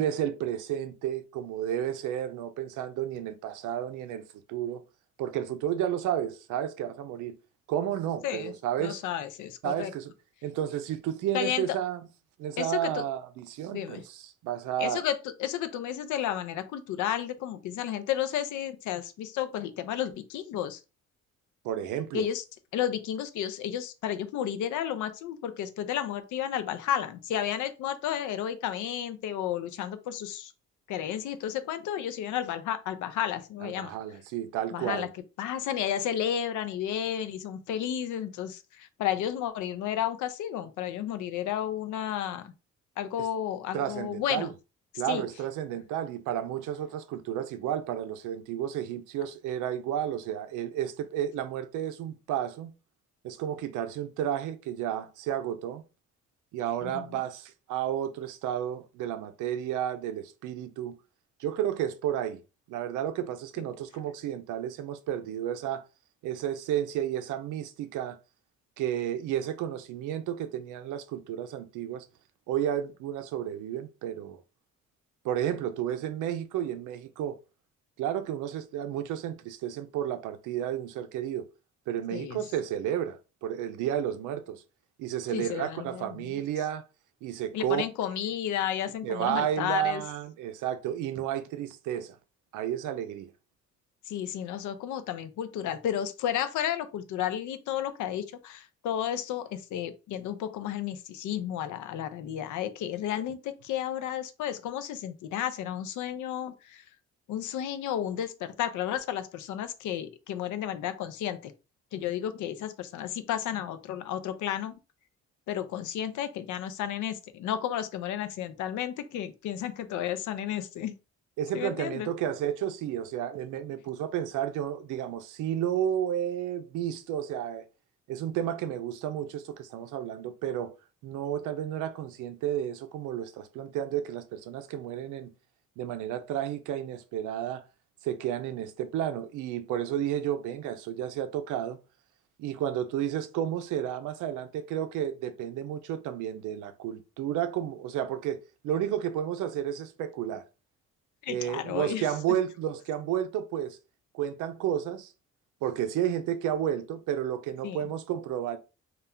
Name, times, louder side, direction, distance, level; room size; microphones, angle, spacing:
voice 1, 0.0-4.8 5.2-7.4 7.7-9.0 9.6-10.1 10.4-12.0 12.4-15.0 21.6-22.3 33.6-35.1 43.2-43.3 43.7-44.5 45.0-52.7 53.2-55.8 56.5-61.0 61.4-62.4 62.7-65.8 66.2-68.2 68.8-72.1 72.5-74.4 75.2-77.4 78.0-81.5 81.9-84.6 85.0-86.8 87.2-87.8 89.0-92.2 92.5-93.3 121.4-127.6 128.1-130.7 131.0-135.3 135.8-137.6 138.0-141.8 142.4-150.4 151.3-153.8 154.1-155.1 155.6-158.6, right 10 dB, 85° right, 0.5 m, -32 dB
voice 2, 8.8-9.9 11.3-11.6 12.6-13.0 13.7-14.0 14.8-20.8 22.1-22.4 22.7-30.5 30.9-34.0 34.7-35.1 35.4-42.5 43.0-44.5 45.1-45.2 56.8-57.2 82.1-82.4 85.3-86.4 87.5-90.0 94.1-106.8 107.3-111.5 111.9-114.7 115.5-120.9 121.5-122.1 151.2-152.1 157.6-157.8, left 10 dB, 75° left, 0.5 m, -32 dB
2.3 x 2.1 x 3.5 m
cardioid pair, 90°, 30 cm